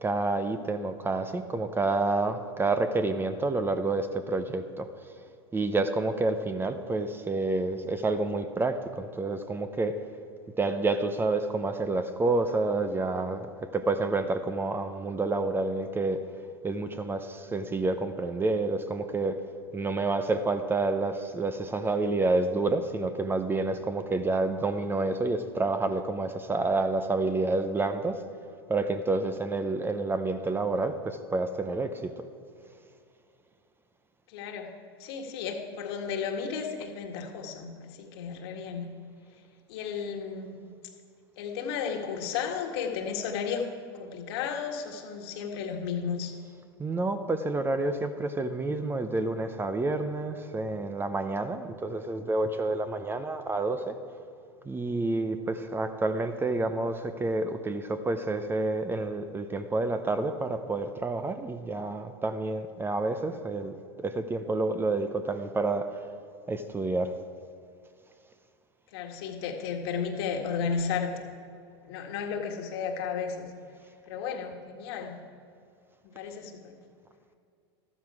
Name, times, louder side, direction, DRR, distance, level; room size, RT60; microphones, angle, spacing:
voice 1, 0.0-4.9 5.5-10.0 10.6-16.3 16.6-19.4 19.7-28.2 28.7-32.3 46.8-54.0 54.7-66.1 66.5-67.2, right 2 dB, 15° right, 9 dB, 0.7 m, -29 dB
voice 2, 34.3-38.9 39.7-40.7 41.4-46.3 68.9-71.3 71.8-73.5 74.1-75.2 76.1-76.8, left 6 dB, 65° left, 3 dB, 1.7 m, -34 dB
13.5 x 12.5 x 4.8 m, 2.4 s
hypercardioid pair, 100°, 14 cm